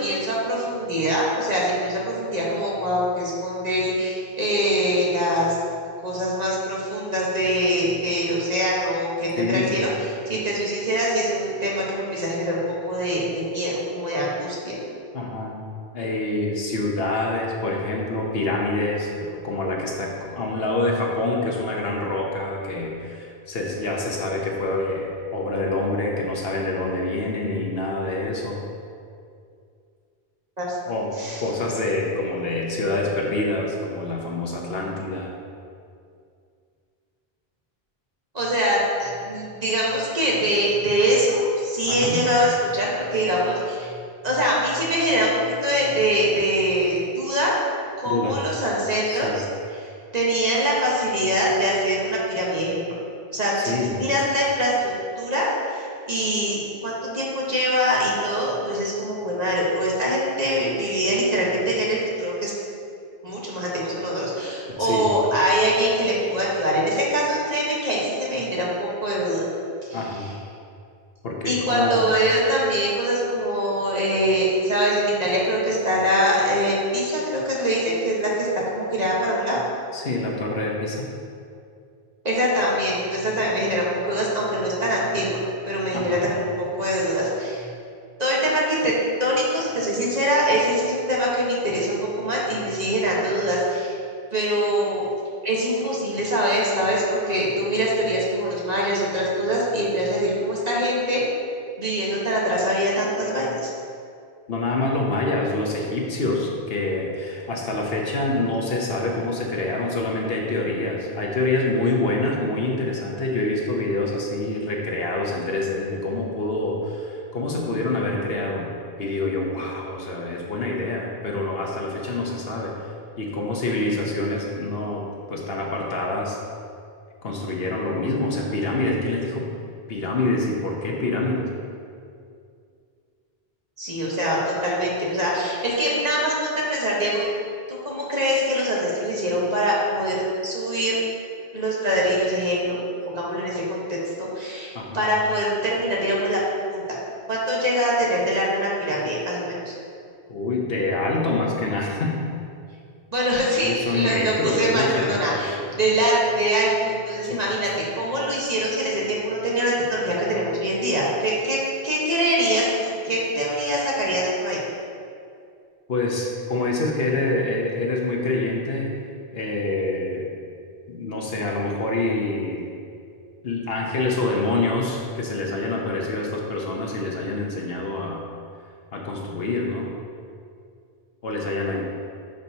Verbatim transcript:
y esa profundidad, o sea, en esa profundidad como wow, que esconde eh, las cosas más profundas de, del océano, que tendrá el cielo. Si te soy sincera, sí es un tema que me empieza a generar un poco de, de miedo, como de angustia. Ajá. Eh, ciudades, por ejemplo, pirámides, eh, como la que está a un lado de Japón, que es una gran roca que se- ya se sabe que fue obra del hombre, que no saben de dónde viene ni nada de eso. O cosas de como de ciudades perdidas, como la famosa Atlántida. O sea, digamos que de, de eso sí he Ajá. llegado a escuchar, porque digamos, o sea, a mí sí me genera un poquito de, de, de duda cómo Duda. los Sí. ancestros tenían la facilidad de hacer una pirámide, ejemplo. O sea, si tú Sí. miras la infraestructura y cuánto tiempo lleva y todo, pues es como, güey, madre, o esta gente vivía literalmente ya en el futuro, que es mucho más antiguos que nosotros, Sí. o hay alguien que le pueda ayudar. En ese caso, créeme que ahí sí se me genera un poco de duda. Ajá. Porque Y cuando como... veo también cosas como, eh, sabes, en Italia creo que está la eh, Pisa, creo que le dicen que es la que está como girada para un lado. Sí, la Torre de Pisa. Esa también, entonces esa también me genera un poco de dudas, aunque no es tan antigua, pero me genera Ajá. también un poco de dudas. Todo el tema arquitectónico, si te soy sincera, ese sí es un tema que me interesa un poco más y me sigue generando dudas, pero es imposible saber, ¿sabes? Porque tú miras teorías como los mayas y otras cosas y empiezas a decir cómo esta gente viviendo tan atrás había tantas vainas. No nada más los mayas, los egipcios, que hasta la fecha no se sabe cómo se crearon, solamente hay teorías. Hay teorías muy buenas, muy interesantes. Yo he visto videos así recreados en tres D de cómo pudo, cómo se pudieron haber creado. Y digo yo, wow, o sea, es buena idea, pero no- hasta la fecha no se sabe. Y cómo civilizaciones no, pues tan apartadas construyeron lo mismo. O sea, pirámides, ¿quién les dijo pirámides y por qué pirámides? Sí, o sea, totalmente. O sea, es que nada más ponte a pensar, Diego, ¿tú cómo crees que los ancestros hicieron para poder subir los ladrillos, ejemplo, pongámoslo en ese contexto, Ajá. para poder terminar, digamos, la punta? ¿Cuánto llega a tener de largo una pirámide, más o menos? Uy, de alto más que nada. Bueno, sí, Sí, son lo, lo metros, puse mal, muchos. perdona, de largo, de alto. Entonces, imagínate, ¿cómo lo hicieron si en ese tiempo no tenían la tecnología que tenemos hoy en día? ¿Qué, qué, qué creerías tú? ¿Qué teoría sacarías tú ahí? Pues como dices que eres, eres muy creyente, eh, no sé, a lo mejor y ángeles o demonios que se les hayan aparecido a estas personas y les hayan enseñado a, a construir, ¿no? O les hayan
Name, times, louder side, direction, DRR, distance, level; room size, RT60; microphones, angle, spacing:
voice 1, 0.0-5.6 6.0-9.9 10.3-14.8 30.6-30.8 31.2-31.4 38.3-43.9 44.2-47.6 48.0-49.4 49.7-52.9 53.3-62.5 63.2-69.4 69.8-70.0 71.4-79.6 82.2-85.4 85.7-87.7 88.2-88.9 89.2-94.0 94.3-95.1 95.4-101.2 101.8-103.7 133.8-137.3 137.7-140.1 140.4-141.0 141.5-142.8 143.0-146.4 146.7-147.0 147.3-149.7 153.1-157.7 158.0-161.6 161.8-164.6, equal, 40° right, -5 dB, 1.4 m, -23 dB
voice 2, 9.4-9.8 15.1-15.6 15.9-28.6 30.9-31.1 31.4-35.3 41.9-42.3 48.0-48.4 49.1-49.4 53.5-54.0 64.8-65.1 69.9-70.3 71.2-72.1 79.9-81.1 85.9-86.2 104.5-118.7 119.0-122.9 123.2-125.0 125.3-126.4 127.2-129.5 129.9-131.5 144.7-145.0 150.3-152.2 153.6-155.5 157.2-157.4 165.9-169.0 169.3-170.3 170.9-172.7 173.4-178.2 178.9-179.9 181.2-181.8, left 2 dB, 70° left, -1 dB, 1.2 m, -26 dB
10.5 x 5.1 x 2.8 m, 2.3 s
omnidirectional pair, 1.0 m